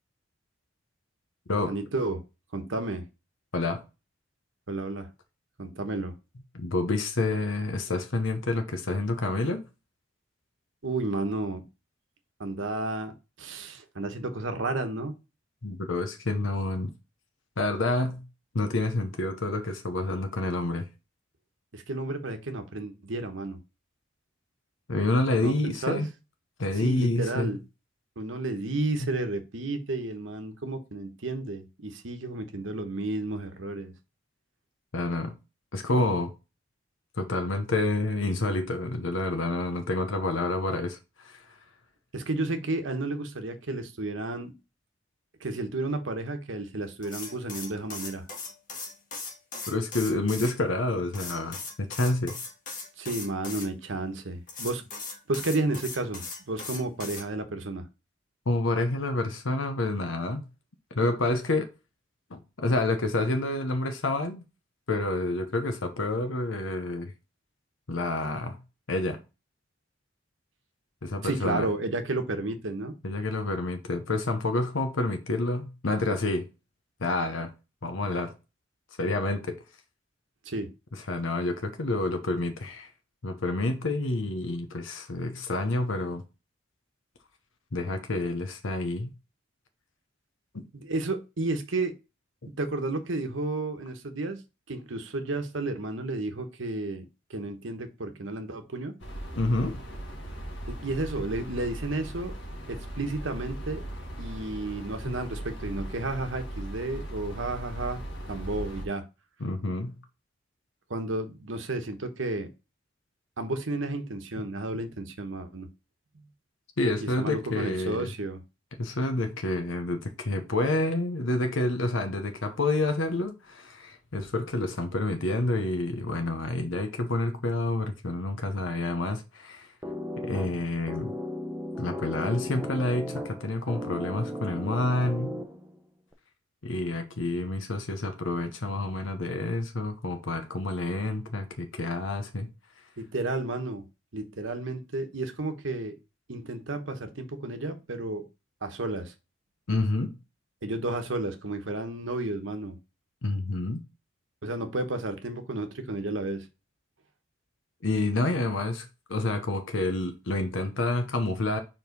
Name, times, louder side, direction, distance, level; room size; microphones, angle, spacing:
voice 1, 1.6-2.2 2.5-3.0 4.7-5.1 5.6-6.1 10.8-11.6 12.4-15.1 21.7-23.6 25.4-26.0 26.8-27.6 28.2-33.9 42.1-44.5 45.4-48.3 53.0-54.8 55.3-57.8 71.2-73.0 80.4-80.7 90.7-91.9 92.5-94.4 94.7-97.0 97.3-99.0 100.7-102.3 102.7-103.8 104.2-108.0 108.3-109.1 110.9-112.5 113.4-115.7 116.1-116.3 117.0-118.4 143.0-143.8 144.1-145.9 146.3-148.3 148.6-149.1 150.6-152.7 154.4-156.5, right 2 dB, 80° right, 1.1 m, -32 dB
voice 2, 6.5-9.6 15.6-16.9 17.6-18.2 18.5-20.9 24.9-26.1 26.6-27.6 29.0-29.1 34.9-35.4 35.7-36.3 37.2-41.4 49.7-52.4 58.5-60.5 60.9-61.7 62.3-64.4 64.9-67.1 67.9-68.6 68.9-69.2 71.0-71.7 73.0-76.5 77.0-77.5 77.8-78.3 79.0-79.6 80.9-82.9 83.2-86.2 87.7-89.1 99.4-99.8 105.1-105.2 109.4-110.0 116.8-118.1 118.8-129.7 130.2-131.1 131.8-135.4 136.6-142.5 149.7-150.1 153.2-153.8 157.8-161.6, left 2 dB, 85° left, 0.9 m, -28 dB
sound 1, 47.0-50.5 51.1-53.7 54.5-57.2, left 4 dB, 40° left, 1.6 m, -38 dB
sound 2, 99.0-108.9, right 1 dB, 65° left, 1.6 m, -38 dB
Random Rhodes Riff, 129.8-135.8, left 1 dB, 10° right, 0.6 m, -36 dB
4.8 x 3.7 x 5.2 m
head